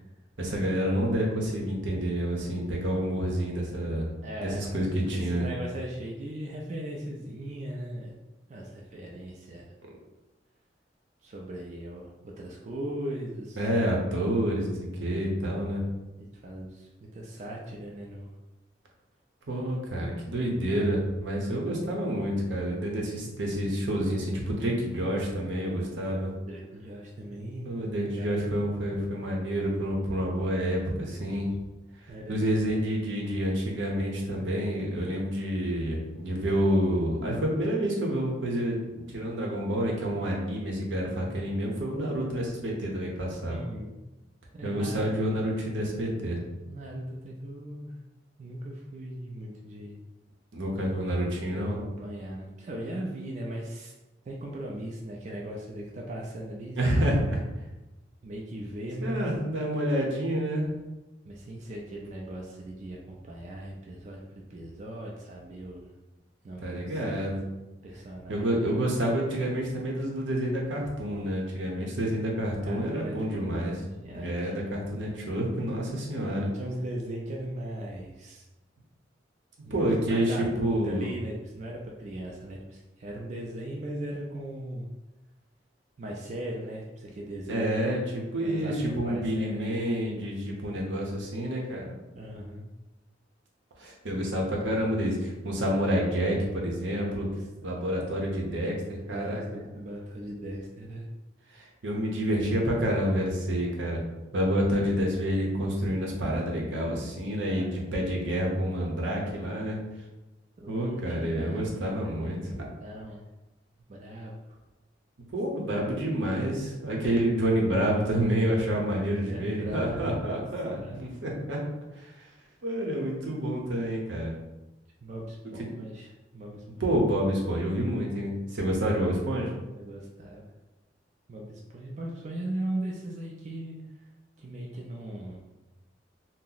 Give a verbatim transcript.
essa galera não deve conseguir entender mesmo, assim, pegar o humorzinho dessa, dessas É, coisas que esse tinha, né? negócio é cheio de referenciazinha, né? As referências sobre o- outras coisas. É, atores, não sei o que e tal, né? A gente faz muita sátira, né? No... Pô, cara, que doideira. Mas eu gostava muito, cara, de- desses, desses showzinhos, assim, tipo Drake e Josh também, eu gostava. Drake e Josh também, O Drake e Josh legal. foi, foi, foi maneiro por, um- por uma boa época, assim. Era Dos desenhos de, de, de antigamente também, eu lembro de, de ver o. Acho que foi a primeira vez que eu vi uma coisa tirando Dragon Ball, né? Que é um anime, assim, que a galera fala que é anime mesmo, foi o Naruto no S B T também que passava. Uhum. É, Eu gostava de Na... ver o Narutinho do S B T. Naruto até que eu nunca fui de muito de Nunca vi o Narutinho, não. acompanhar, não. Eu já vi, né? Mas sem compromisso, né? Aquele negócio ali que tá passando ali, você meio que vê, Ah, mas, dá uma olhadinha, né? mas sem ser aquele negócio ali de acompanhar episódio por episódio, saber o nome Tá dos ligado? Eu, go- eu personagens. gostava antigamente também do, do desenho da Cartoon, né? Antigamente o desenho da Cartoon Cartoon era bom Network, demais. É, da acho. Cartoon Network, nossa senhora. Tinha uns desenhos que eram mais, Pô, mais que é mais adulto ali, tipo. né? Tipo, não era pra criança, né? Tipo, era um desenho, mas era com mais sério, né? Tipo, aquele desenho É, tipo com os isso, tipo atores um mais Billy sérios ali. Mandy, tipo um negócio assim, né, cara? Aham. Eu gostava pra caramba desse. Um Samurai Jack, por exemplo, Laboratório de Dexter, É, caraca. Laboratório de Dexter era. Eu me divertia pra caramba vendo isso aí, cara. Laboratório de Dexter, ele construindo as paradas legais assim, né? E de pé de guerra com o Mandrake lá, né? Pô, O cara, eu Titã, gostava muito. grandão, brabo. Pô, brabo demais. Aquele Johnny Bravo também, eu achava maneiro de Johnny ver. Bravo, nossa. Mano, é muito bom também, cara. Bob O que... Esponja. Bob Pô, Esponja. Bob Esponja, eu vi muito, hein? Você gostava de Bob Esponja? Eu gostava. Bob Esponja. Bob Esponja é um desses aí que, que meio que não.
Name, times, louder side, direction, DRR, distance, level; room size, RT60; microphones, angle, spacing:
voice 1, 0.4-4.0 4.4-5.5 13.6-15.8 19.5-26.3 27.6-31.6 32.3-43.6 44.6-46.4 50.5-51.8 56.8-57.4 59.0-60.7 66.6-67.4 68.3-73.7 74.1-76.5 79.7-81.1 87.5-91.9 93.8-97.3 97.6-99.4 101.5-104.0 104.3-109.8 110.7-112.6 115.3-121.6 122.0-122.3 122.6-124.3 126.8-129.5, equal, 80° right, -1 dB, 0.7 m, -28 dB
voice 2, 4.2-4.9 5.1-8.2 8.5-9.7 11.2-13.6 16.4-18.3 26.5-28.4 32.1-32.5 43.5-44.0 44.5-45.1 46.6-47.9 48.4-50.0 51.5-53.9 54.2-56.8 58.2-59.3 61.3-65.8 66.4-67.0 67.8-68.4 72.6-73.7 74.0-74.8 76.3-78.4 79.6-84.9 86.0-87.8 88.4-89.6 92.1-92.7 94.0-94.2 99.1-101.1 107.3-107.8 110.6-111.6 112.0-113.2 113.9-114.4 119.2-120.4 120.7-121.0 125.0-126.9 129.7-130.4 131.3-133.8 134.4-135.4, right 1 dB, 40° right, -1 dB, 0.4 m, -38 dB
2.7 x 2.0 x 3.9 m, 1.0 s
head